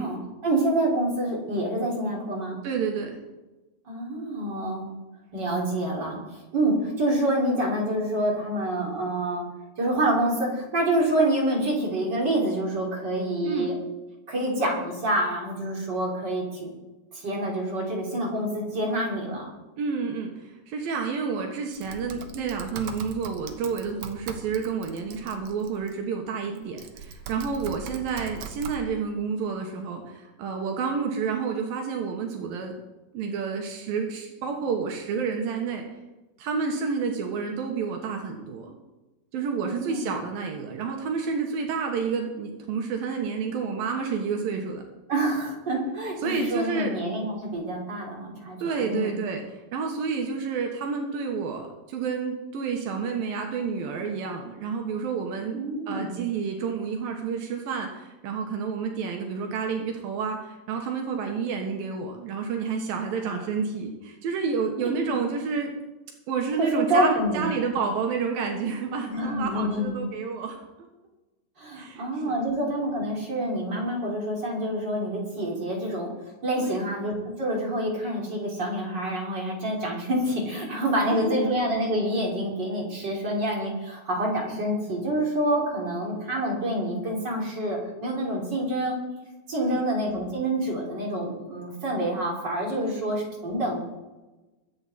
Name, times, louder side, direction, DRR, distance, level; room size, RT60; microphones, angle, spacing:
voice 1, 0.0-2.6 3.9-4.9 5.3-9.4 9.8-13.7 14.3-16.7 17.1-19.5 39.6-40.1 45.1-49.2 55.5-56.2 63.2-63.4 64.8-64.9 66.6-67.5 69.1-70.0 71.6-76.1 76.4-89.0 89.5-93.8, right 1 dB, 30° right, -2 dB, 3.5 m, -27 dB
voice 2, 2.6-3.2 13.4-13.7 19.8-32.7 33.1-35.8 36.4-38.8 39.3-44.8 46.2-46.9 48.6-49.4 49.7-55.6 55.9-65.7 66.3-70.9 71.7-72.5 76.6-76.8 81.1-81.5 89.5-89.8 92.7-93.0, right 5 dB, 80° right, 2 dB, 3.1 m, -30 dB
Typing, 21.7-25.9 26.6-28.8, right 5 dB, 65° right, 2.1 m, -40 dB
23.5 x 8.4 x 4.2 m, 1.1 s
omnidirectional pair, 4.1 m